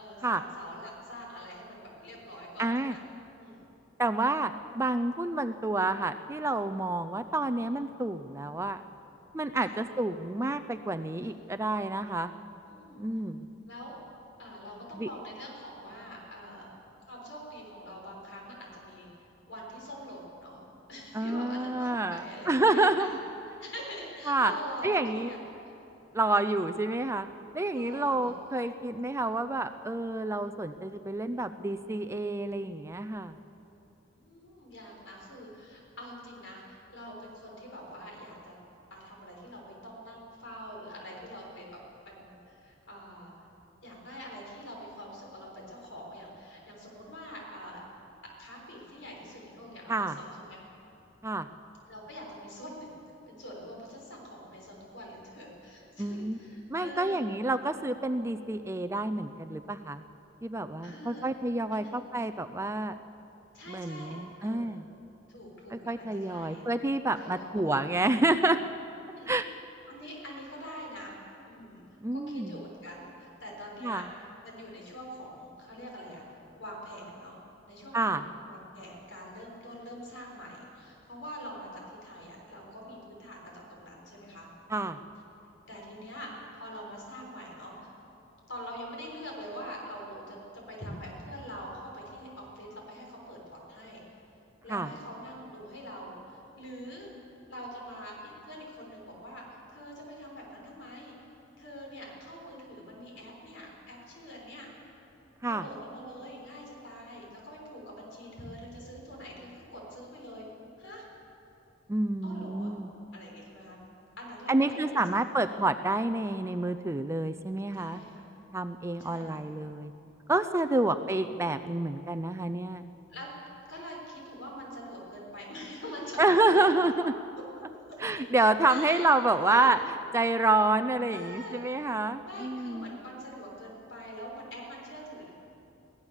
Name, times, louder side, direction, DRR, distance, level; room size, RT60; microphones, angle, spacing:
voice 1, 0.0-3.0 3.4-3.7 9.6-9.8 11.2-11.4 12.7-13.1 13.7-13.9 14.4-16.7 17.1-19.1 19.5-20.6 20.9-23.2 23.6-25.4 25.6-25.7 27.7-28.5 34.2-38.5 38.9-41.7 42.0-43.3 43.8-47.8 48.4-50.6 51.9-53.0 53.3-57.2 60.8-61.3 61.7-62.0 63.5-64.7 65.3-66.6 67.2-67.8 69.1-69.3 69.9-71.2 71.5-71.8 72.1-77.4 77.7-84.5 84.8-85.0 85.7-87.9 88.5-94.0 94.6-97.1 97.5-101.1 101.6-104.7 105.5-110.5 110.8-111.1 112.2-112.7 113.1-113.8 114.2-115.0 117.8-118.2 119.0-119.4 120.6-120.9 123.1-123.3 123.7-126.2 126.5-126.7 127.0-127.1 128.7-129.7 131.1-131.6 132.2-135.3, equal, 70° left, -1 dB, 6.0 m, -44 dB
voice 2, 2.6-3.0 4.0-8.8 9.3-12.3 13.0-13.4 14.9-15.1 21.1-23.1 24.3-24.5 24.8-25.3 26.1-27.3 27.5-33.4 49.9-50.2 51.2-51.5 56.0-56.4 56.7-60.0 60.4-63.0 63.7-64.9 65.7-68.6 69.3-69.5 72.0-72.6 73.8-74.0 77.9-78.2 84.7-85.0 94.7-94.9 105.4-105.6 111.9-112.9 114.5-118.0 118.5-119.9 120.3-122.8 126.2-127.1 128.0-133.0, right 2 dB, 15° right, 10 dB, 0.5 m, -28 dB
22.5 x 17.0 x 7.3 m, 2.9 s
head